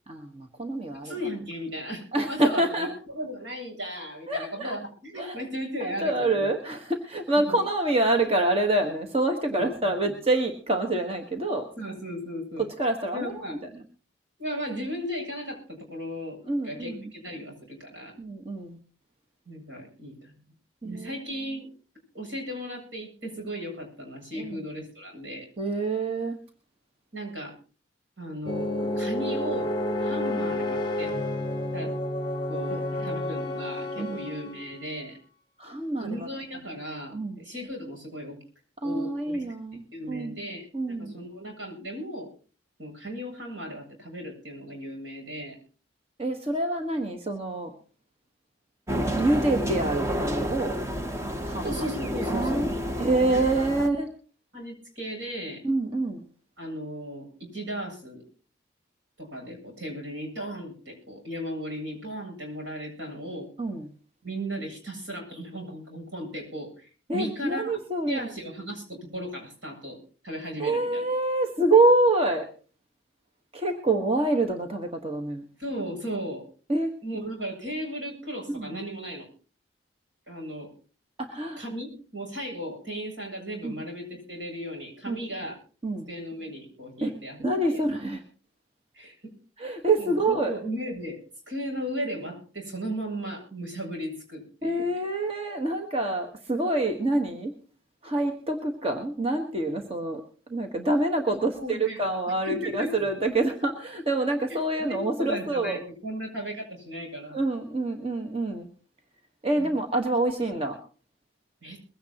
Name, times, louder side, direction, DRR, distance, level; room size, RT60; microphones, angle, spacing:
voice 1, 0.1-1.1 2.1-2.9 4.3-4.8 5.2-5.4 5.8-11.7 12.6-13.8 16.4-17.1 18.2-18.8 20.8-21.2 24.3-24.6 25.6-26.4 32.7-33.1 34.0-34.3 35.6-36.3 36.7-36.8 37.1-37.4 38.8-39.8 40.1-40.4 40.7-41.1 46.2-47.7 48.9-50.8 51.4-51.8 52.3-52.7 53.0-54.1 55.6-56.2 63.6-63.9 67.1-68.3 70.6-72.5 73.5-75.4 76.7-76.9 78.5-78.8 81.2-81.6 83.6-83.7 85.1-85.2 85.8-86.1 87.0-87.1 87.4-88.2 89.6-90.6 94.6-97.5 98.0-100.2 100.5-105.8 107.3-108.7 109.4-110.8, right 2 dB, 30° right, 3 dB, 1.3 m, -26 dB
voice 2, 0.9-2.9 3.1-6.5 7.4-7.6 9.5-9.7 10.0-10.1 11.8-12.7 13.1-13.6 14.4-18.1 19.5-20.3 20.8-21.7 22.1-25.4 27.1-27.5 28.2-31.1 31.7-31.9 32.5-35.2 36.0-38.4 38.8-39.5 39.9-40.6 40.9-42.3 42.8-45.6 51.6-52.7 53.3-53.4 53.8-53.9 54.5-55.6 56.6-58.2 59.2-63.5 64.2-67.8 68.1-71.0 75.6-76.4 77.0-79.3 80.3-80.7 81.6-85.6 86.1-87.4 87.6-87.8 88.9-89.3 90.0-95.0 101.3-102.0 102.5-103.1 104.5-104.6 104.9-107.4 109.6-109.7 111.6-111.8, equal, 75° right, 1 dB, 7.9 m, -36 dB
sound 1, 28.5-34.9, left 1 dB, 25° left, 1.0 m, -30 dB
sound 2, 48.9-53.9, equal, 15° right, 0.8 m, -30 dB
22.0 x 16.5 x 2.9 m, 0.39 s
head